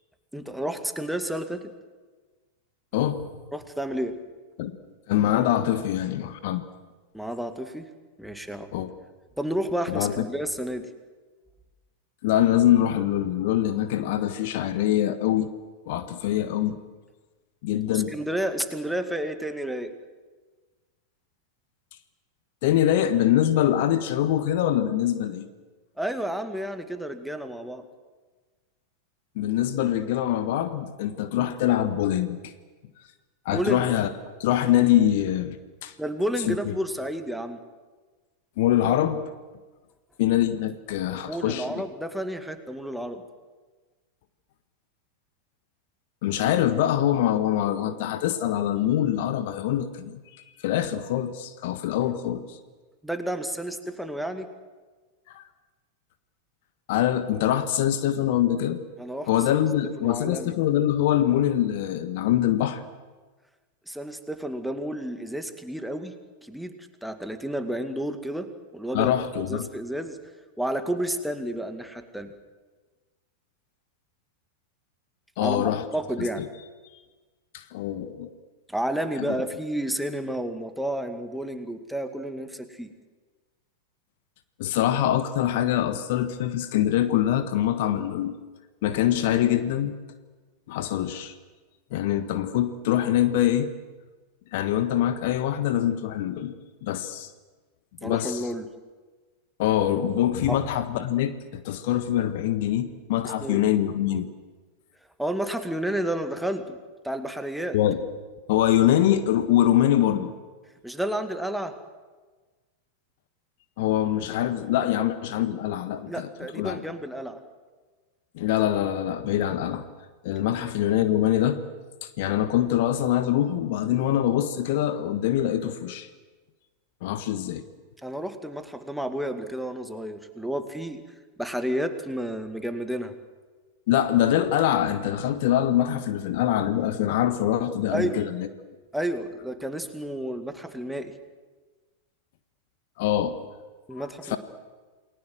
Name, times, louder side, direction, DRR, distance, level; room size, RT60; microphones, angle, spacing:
voice 1, 0.3-1.7 3.5-4.2 7.1-7.9 8.2-8.7 9.4-10.9 17.9-19.9 26.0-27.8 33.5-33.9 36.0-37.6 41.3-43.2 53.0-54.5 59.0-59.3 59.6-59.7 60.0-60.5 63.9-66.1 66.4-66.8 67.0-69.1 69.4-70.2 70.6-72.3 75.4-76.4 78.7-82.9 98.0-98.7 100.5-100.6 103.4-103.6 105.2-106.8 107.0-107.8 110.8-111.7 116.1-117.4 128.0-131.0 131.4-133.1 137.9-138.2 138.9-141.1 143.9-144.4, right 1 dB, ahead, 8 dB, 2.2 m, -31 dB
voice 2, 2.9-3.3 4.6-4.8 5.1-6.6 8.7-8.9 9.9-10.1 12.2-15.5 15.9-16.8 17.6-18.1 22.6-25.5 29.3-32.5 33.4-34.1 34.4-35.9 36.5-36.7 38.6-39.2 40.2-41.8 46.2-50.2 50.6-52.6 55.3-55.4 56.9-58.8 59.3-62.8 68.9-69.7 75.4-75.8 76.2-76.4 76.9-77.0 77.5-78.3 84.6-88.4 88.8-90.0 90.7-91.3 91.9-93.7 94.5-96.5 96.8-97.3 98.0-98.4 99.6-104.3 107.7-108.1 108.5-110.3 113.8-116.3 116.5-116.8 118.3-119.8 120.2-121.6 122.0-126.1 127.0-127.6 133.9-138.5 143.0-143.4 144.0-144.4, left 12 dB, 50° left, 11 dB, 1.4 m, -24 dB
29.0 x 20.5 x 7.8 m, 1.3 s
figure-of-eight pair, 90°, 0 cm